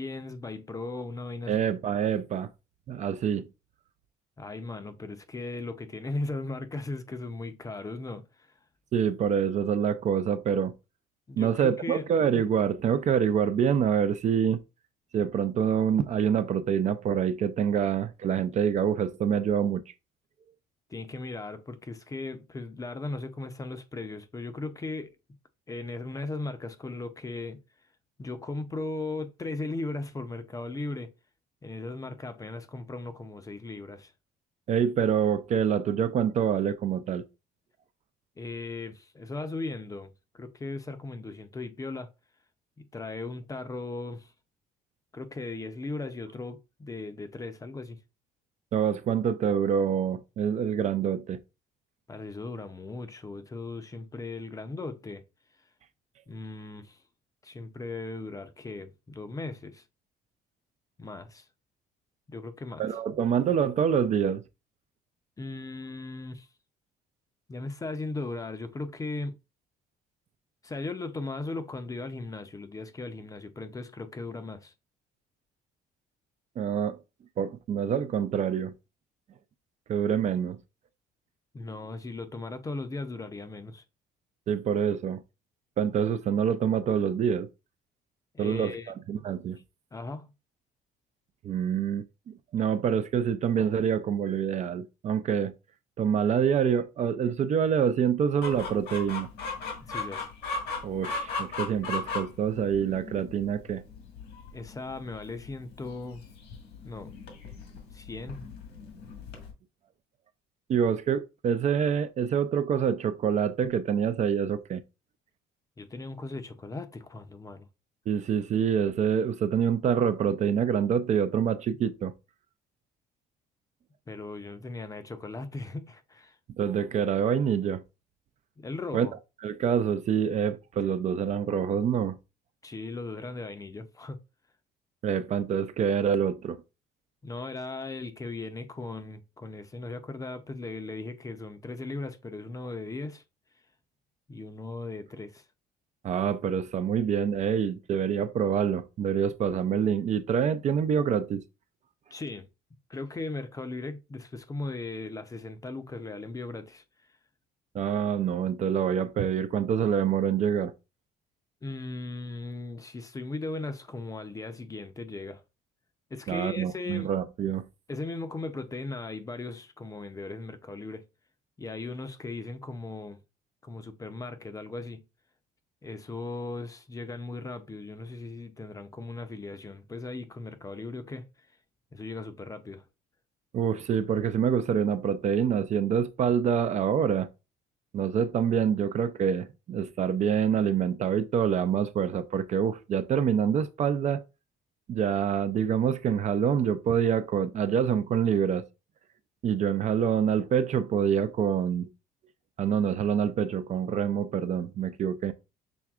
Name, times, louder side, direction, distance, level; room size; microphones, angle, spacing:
voice 1, 0.0-1.6 4.4-8.5 11.3-12.1 20.9-25.1 25.7-27.6 28.2-31.1 31.6-34.1 38.4-42.1 42.8-44.3 45.1-48.0 52.1-55.2 56.3-57.0 57.4-59.8 61.0-61.5 62.3-62.9 65.4-66.5 67.5-69.4 70.6-74.7 81.5-83.8 88.3-88.9 89.9-90.3 99.8-100.3 104.5-106.2 106.8-107.1 107.9-108.5 115.8-117.7 124.1-126.4 128.6-129.1 132.6-134.2 137.2-143.2 144.3-145.4 152.1-152.5 152.9-156.8 161.6-165.4 166.1-167.1 167.9-171.0 171.6-173.2 173.6-175.0 175.8-181.3 181.9-182.8, left 3 dB, 20° left, 0.5 m, -37 dB
voice 2, 1.5-2.5 2.9-3.4 8.9-10.7 11.4-14.6 15.1-19.8 34.7-37.2 48.7-51.4 62.8-64.4 76.6-77.0 77.4-78.7 79.9-80.6 84.5-85.2 85.8-87.5 88.4-89.6 91.4-95.5 96.0-99.3 100.8-103.8 110.7-114.8 118.1-122.1 126.6-127.8 128.9-129.1 129.4-132.2 135.0-136.6 146.0-151.4 157.7-160.7 166.3-167.6 183.5-187.3 187.9-194.2 194.9-198.6 199.4-201.9 202.6-205.3, right 8 dB, 45° right, 0.4 m, -26 dB
Chicken rooster, 98.4-109.5, left 4 dB, 80° left, 1.6 m, -37 dB
6.1 x 3.4 x 2.4 m
cardioid pair, 110°, 17 cm